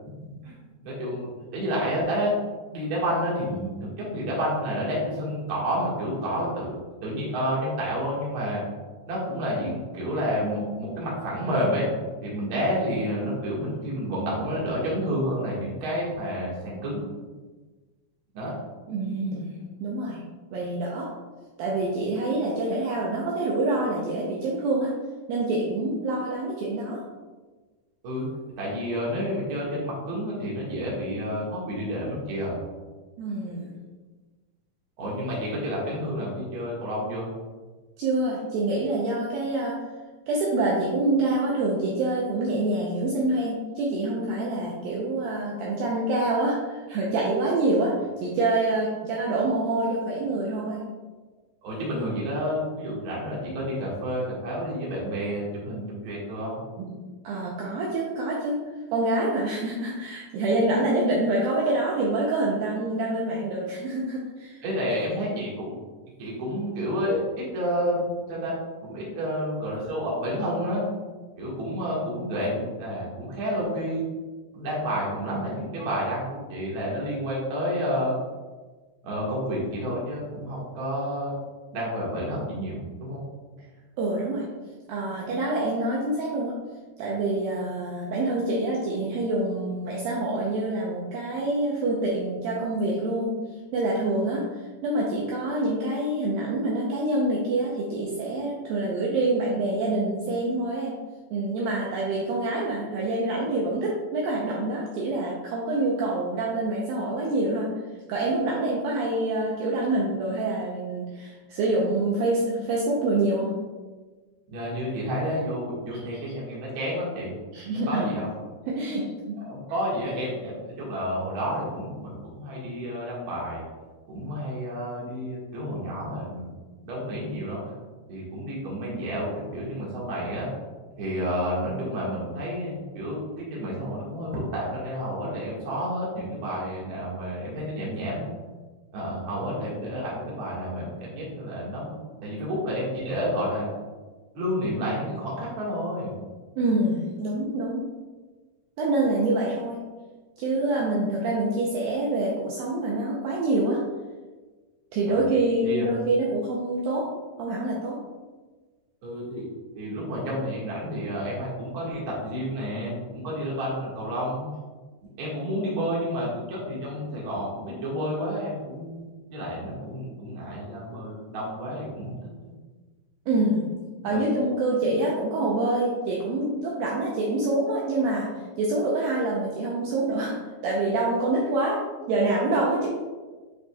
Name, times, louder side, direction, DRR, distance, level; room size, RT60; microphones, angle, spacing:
voice 1, 0.4-2.3 2.7-6.7 7.0-8.6 9.1-11.9 12.2-17.0 18.3-18.5 28.0-28.3 28.6-32.5 35.0-37.3 51.6-56.6 64.6-65.7 66.2-70.8 71.4-74.0 74.5-78.1 79.0-81.3 81.7-83.2 114.5-117.3 117.8-118.3 119.4-123.6 124.1-126.5 126.8-127.6 128.1-130.5 131.0-138.3 138.9-143.7 144.3-146.2 155.0-155.2 155.6-155.9 159.0-159.5 159.7-164.5 165.0-172.2 174.1-174.2, equal, 55° right, -5 dB, 1.5 m, -30 dB
voice 2, 18.9-20.2 20.5-21.1 21.6-25.0 25.3-27.0 33.2-33.8 38.0-39.8 40.3-47.9 48.2-50.8 56.8-58.6 58.9-64.6 75.8-75.9 84.0-84.4 84.9-86.6 87.0-93.3 93.7-101.0 101.3-107.7 108.1-113.6 117.5-118.0 118.7-119.4 146.6-147.9 148.8-149.8 150.4-153.8 154.9-157.1 157.4-158.0 173.3-173.7 174.0-182.9, right 2 dB, 75° right, -3 dB, 2.2 m, -26 dB
7.8 x 5.3 x 2.3 m, 1.3 s
omnidirectional pair, 4.8 m